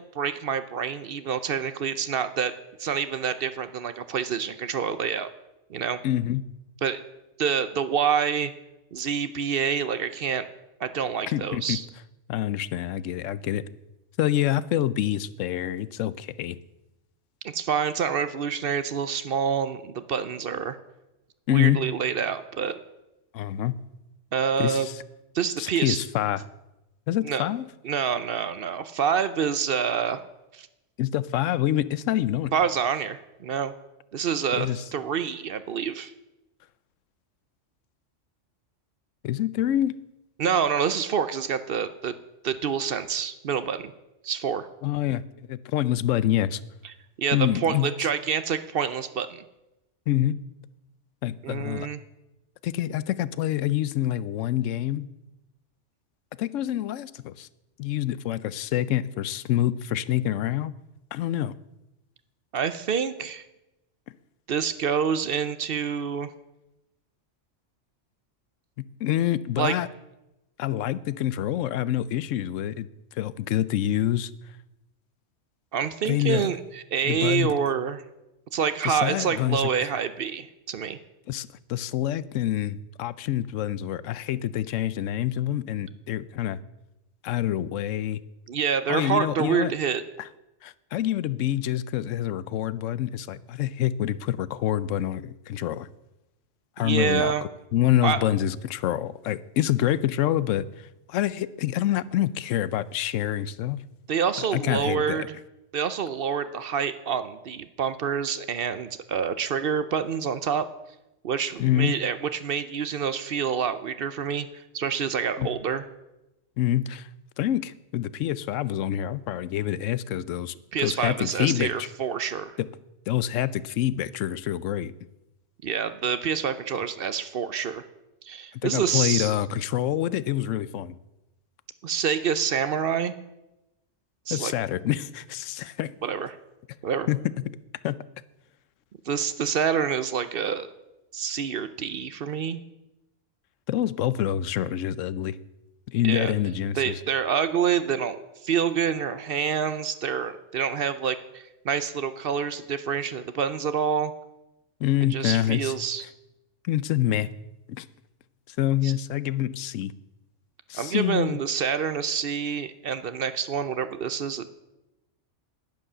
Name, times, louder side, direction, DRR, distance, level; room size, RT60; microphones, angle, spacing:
voice 1, 0.0-2.5 2.8-5.3 5.7-6.0 6.8-7.0 7.4-8.5 8.9-10.5 10.8-11.9 17.4-20.8 21.5-22.8 24.3-24.9 25.3-26.0 27.2-27.5 27.8-30.2 30.5-30.7 32.5-33.7 34.1-36.1 40.4-42.1 42.4-43.9 44.2-44.7 47.2-49.4 51.4-52.0 62.5-63.4 64.5-66.3 69.6-69.7 75.7-78.0 78.5-81.0 88.5-90.0 96.8-97.4 98.0-98.3 104.1-105.4 105.7-110.7 111.2-114.5 114.7-115.8 120.7-122.6 125.6-127.8 128.2-129.3 131.8-133.1 134.3-134.5 136.0-136.4 136.8-137.1 139.1-140.7 141.1-142.6 146.0-146.3 146.8-154.1 155.1-156.0 158.8-158.9 160.8-164.5, right 7 dB, 55° right, 13 dB, 0.8 m, -27 dB
voice 2, 6.0-6.5 11.3-11.8 12.3-13.6 14.2-16.6 21.5-21.8 23.3-23.7 24.6-25.0 25.6-26.4 27.1-27.7 31.0-32.5 34.5-34.8 39.2-39.9 44.8-46.6 47.3-47.9 50.1-50.4 51.2-51.9 52.6-55.1 56.4-57.5 57.8-60.7 61.1-61.5 69.0-69.9 70.6-74.3 76.0-76.5 77.0-77.5 78.8-79.9 81.3-86.6 87.2-88.2 88.9-89.7 90.2-90.3 90.6-95.9 96.8-97.3 97.7-100.7 101.1-103.8 104.5-105.3 111.6-112.0 115.4-115.5 116.6-117.1 117.4-120.5 120.8-121.9 122.6-122.7 123.1-124.9 128.6-131.0 134.3-135.9 137.1-137.2 137.8-138.0 143.7-145.4 145.9-147.0 154.8-155.7 156.0-156.1 156.6-157.3 157.7-157.9 158.5-159.9 160.7-161.4, left 12 dB, 85° left, 18 dB, 0.9 m, -26 dB
10.5 x 10.0 x 6.6 m, 0.96 s
omnidirectional pair, 1.3 m